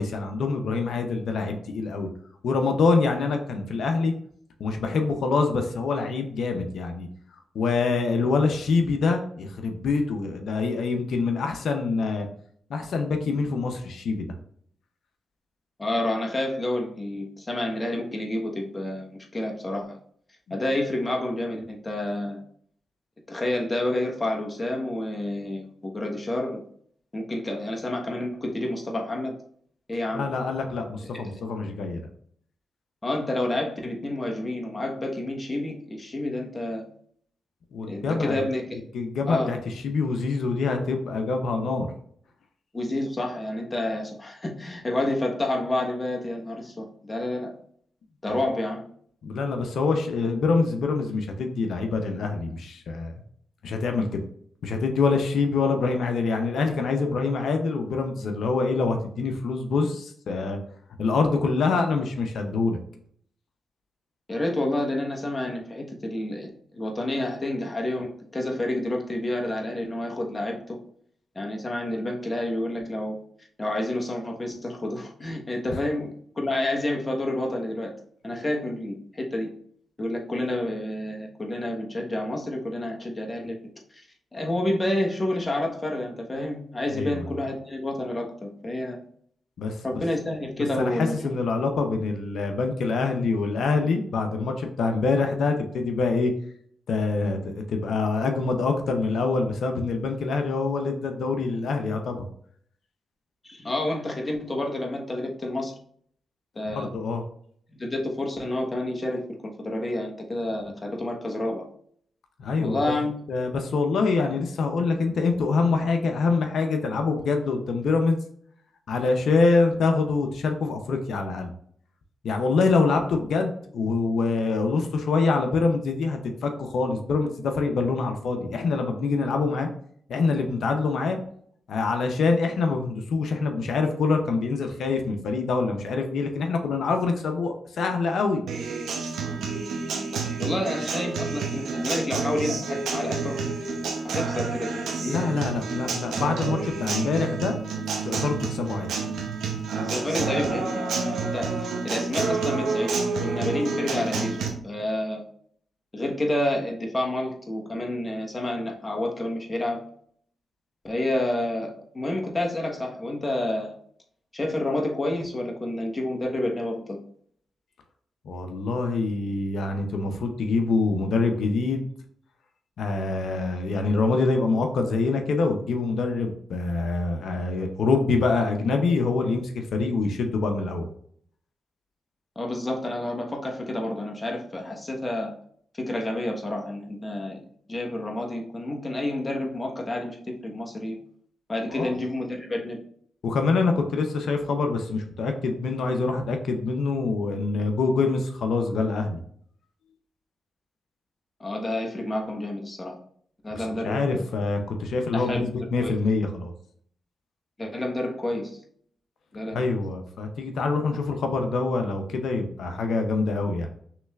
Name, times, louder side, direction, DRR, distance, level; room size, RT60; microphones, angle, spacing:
voice 1, 0.0-2.1 2.4-4.1 4.6-7.1 7.5-12.3 12.7-14.3 30.1-32.1 37.7-38.5 38.9-41.9 48.3-48.4 49.2-53.1 53.6-54.2 54.6-60.6 61.0-62.8 75.7-75.8 86.9-87.3 89.6-90.0 90.8-96.3 96.9-102.3 106.7-107.2 112.4-112.9 113.3-118.2 118.9-121.5 122.2-129.7 130.1-131.2 131.7-138.4 145.1-147.6 148.0-148.9 168.2-171.9 172.8-180.9 191.7-192.0 193.2-199.2 203.6-206.5 209.5-213.7, left 4 dB, 80° left, 5 dB, 0.6 m, -25 dB
voice 2, 15.8-20.0 20.5-22.4 23.3-26.6 27.1-29.3 29.9-30.3 31.0-31.1 33.0-36.8 37.9-38.8 39.3-39.5 42.7-47.5 48.2-48.8 64.3-70.8 71.3-73.2 73.6-77.9 78.2-79.5 80.0-83.6 83.9-84.1 84.3-89.0 89.8-91.3 103.4-105.7 106.5-106.9 107.7-109.2 109.6-111.6 112.6-113.1 140.4-143.4 144.0-144.7 145.0-145.3 149.7-155.2 155.9-159.8 160.8-163.7 164.3-167.0 182.3-185.3 185.8-187.4 187.7-191.0 191.5-192.8 201.4-202.9 203.4-204.3 205.1-206.0 207.6-208.6 209.3-209.6, left 1 dB, 25° left, 0 dB, 1.2 m, -29 dB
Acoustic guitar, 138.5-154.5, right 4 dB, 85° right, 0.8 m, -29 dB
5.9 x 3.2 x 2.4 m, 0.62 s
supercardioid pair, 55°, 0 cm